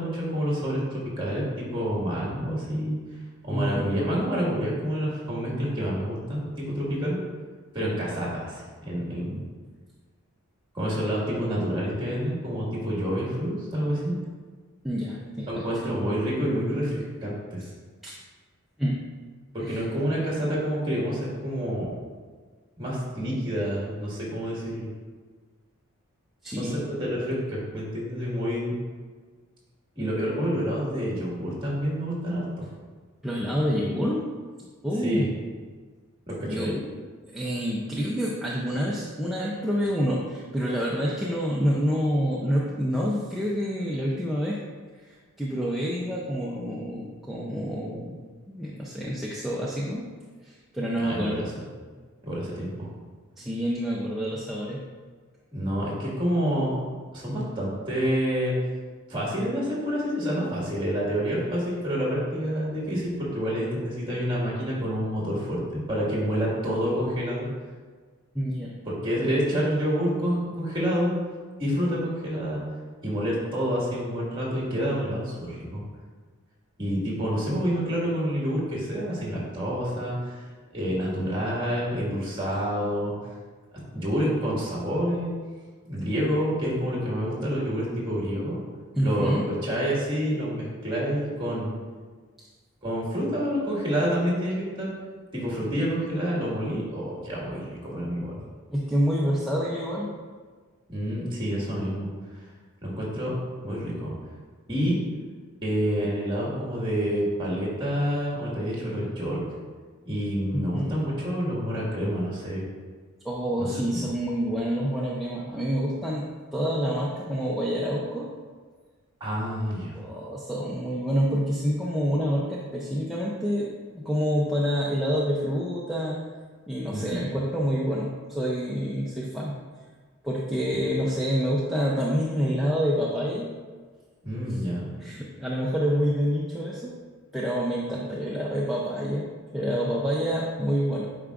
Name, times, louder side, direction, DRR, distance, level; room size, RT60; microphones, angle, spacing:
voice 1, 0.0-3.0 3.4-7.2 7.7-9.4 10.7-14.2 15.5-17.6 19.5-22.0 22.8-24.9 26.6-28.7 29.9-32.6 35.0-35.3 36.3-36.8 51.0-51.4 52.2-52.7 55.5-56.7 57.1-58.5 59.1-67.5 68.8-71.2 71.6-72.6 73.0-75.8 76.8-80.4 80.7-83.1 83.9-85.3 85.9-88.6 89.0-91.7 92.8-94.9 95.3-98.3 100.9-102.1 102.8-103.3 103.6-104.1 104.7-105.0 105.6-109.4 110.0-112.6 113.6-114.0 119.2-119.9 126.9-127.2 134.2-134.9, equal, 20° right, -5 dB, 1.7 m, -28 dB
voice 2, 3.5-3.9 9.3-9.4 14.8-15.6 18.0-18.2 18.8-19.0 19.6-19.8 26.4-26.8 33.2-34.3 34.8-35.3 36.4-36.8 37.3-44.6 45.0-48.2 48.5-50.1 50.4-51.5 53.4-54.8 68.3-68.8 89.0-89.5 98.7-100.1 110.5-110.9 113.2-116.3 116.5-118.3 119.9-126.2 126.7-129.5 130.2-133.5 134.5-134.6 135.0-136.9 137.3-141.1, equal, ahead, -6 dB, 0.5 m, -27 dB
8.6 x 4.7 x 2.4 m, 1.5 s
head